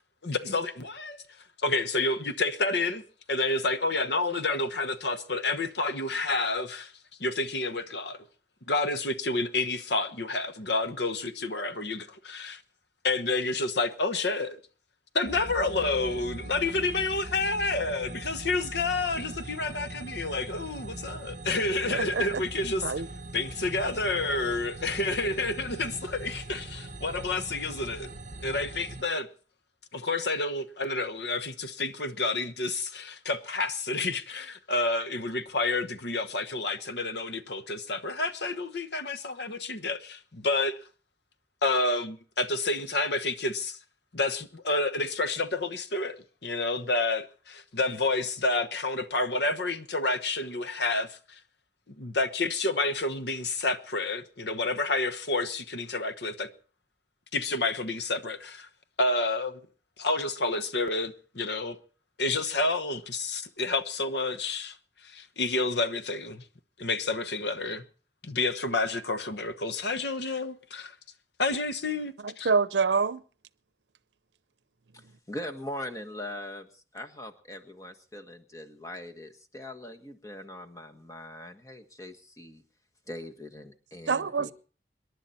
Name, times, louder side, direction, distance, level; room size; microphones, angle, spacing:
voice 1, 0.2-1.2 1.6-3.0 3.3-6.9 7.2-8.3 8.7-12.6 13.0-14.6 15.1-22.9 23.3-28.1 28.4-29.3 29.9-40.9 41.6-43.8 44.1-51.4 51.9-56.5 57.3-58.7 59.0-59.6 60.0-61.8 62.2-64.8 65.0-66.4 66.8-67.8 68.2-70.9 71.4-72.5, left 3 dB, 75° left, 1.2 m, -29 dB
sound 1, 15.3-29.0, right 2 dB, 45° right, 1.1 m, -41 dB
voice 2, 21.9-22.2 22.8-23.1 72.2-73.2 84.1-84.5, right 5 dB, 85° right, 0.7 m, -26 dB
voice 3, 74.9-82.6 83.1-84.5, left 1 dB, 20° left, 1.4 m, -41 dB
26.5 x 11.0 x 4.3 m
head